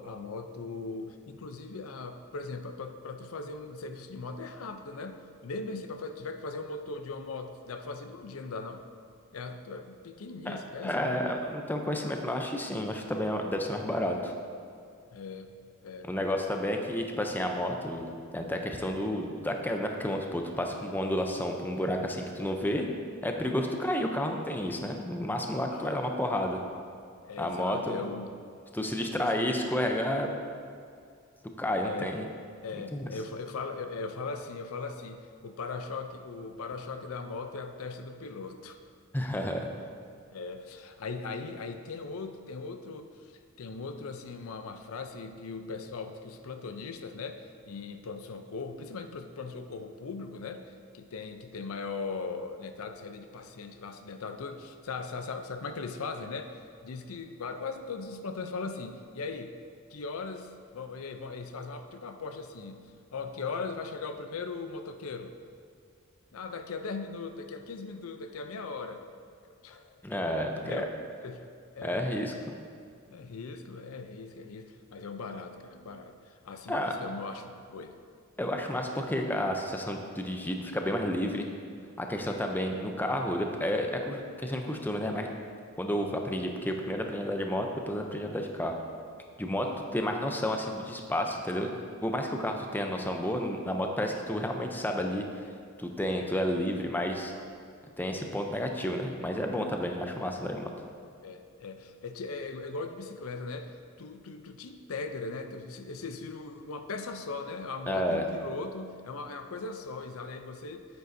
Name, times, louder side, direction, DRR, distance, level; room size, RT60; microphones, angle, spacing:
voice 1, 0.0-8.9 9.3-11.2 15.1-15.5 15.8-16.1 25.7-26.2 27.2-28.4 29.0-29.4 31.8-32.1 32.6-38.8 40.3-59.6 59.9-65.3 66.3-69.0 69.6-69.9 70.6-70.9 71.2-71.4 71.7-72.1 73.1-78.0 101.2-110.9, left 4 dB, 80° left, 7 dB, 0.6 m, -39 dB
voice 2, 10.8-14.3 16.0-22.9 23.2-26.6 27.4-28.0 28.7-30.3 31.6-32.3 32.9-33.1 39.1-39.7 70.0-70.9 71.8-72.3 76.7-76.9 78.4-81.4 82.0-85.3 85.8-88.8 89.4-91.7 92.0-95.2 95.8-97.3 98.0-100.7 107.9-108.3, left 1 dB, 10° left, 3 dB, 0.6 m, -31 dB
9.1 x 9.1 x 2.7 m, 2.3 s
head